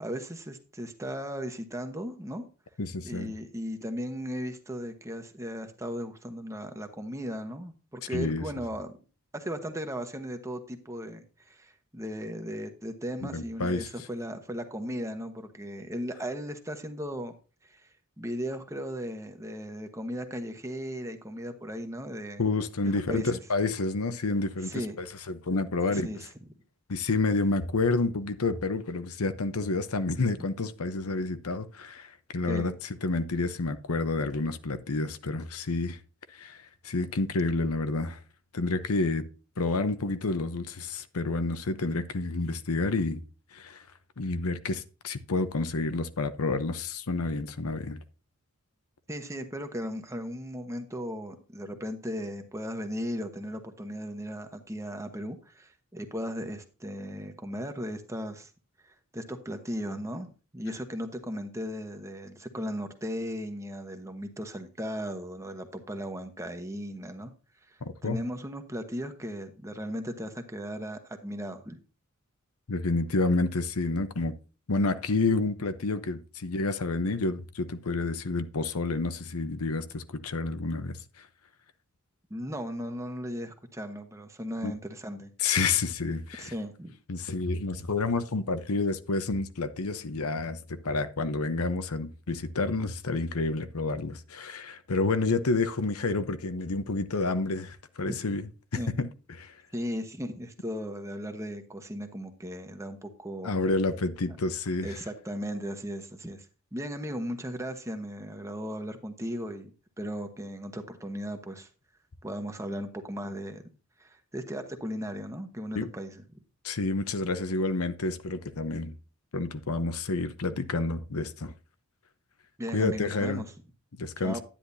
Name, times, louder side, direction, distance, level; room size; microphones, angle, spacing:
voice 1, 0.0-2.4 3.0-9.0 9.3-17.4 17.6-17.9 18.2-22.5 22.8-23.4 24.6-25.0 25.9-26.3 32.5-32.7 49.1-58.5 58.8-67.3 67.7-71.8 82.3-85.3 86.4-86.9 98.8-98.9 99.7-103.6 104.8-106.5 106.7-109.7 110.0-111.7 112.2-116.4 122.6-123.5 124.2-124.4, equal, 15° right, 1.0 m, -36 dB
voice 2, 2.8-3.3 8.1-8.4 13.2-13.9 22.4-24.8 25.3-26.1 26.9-32.7 33.0-36.0 36.3-38.2 38.5-39.3 39.6-43.2 43.5-43.8 44.2-48.0 67.8-68.2 72.7-74.3 74.7-81.0 84.6-84.7 85.4-86.5 87.1-98.4 99.0-99.5 103.4-105.0 115.8-115.9 116.6-119.0 119.3-121.5 122.7-123.4 124.0-124.4, left 3 dB, 80° left, 0.8 m, -29 dB
10.0 x 10.0 x 2.7 m
head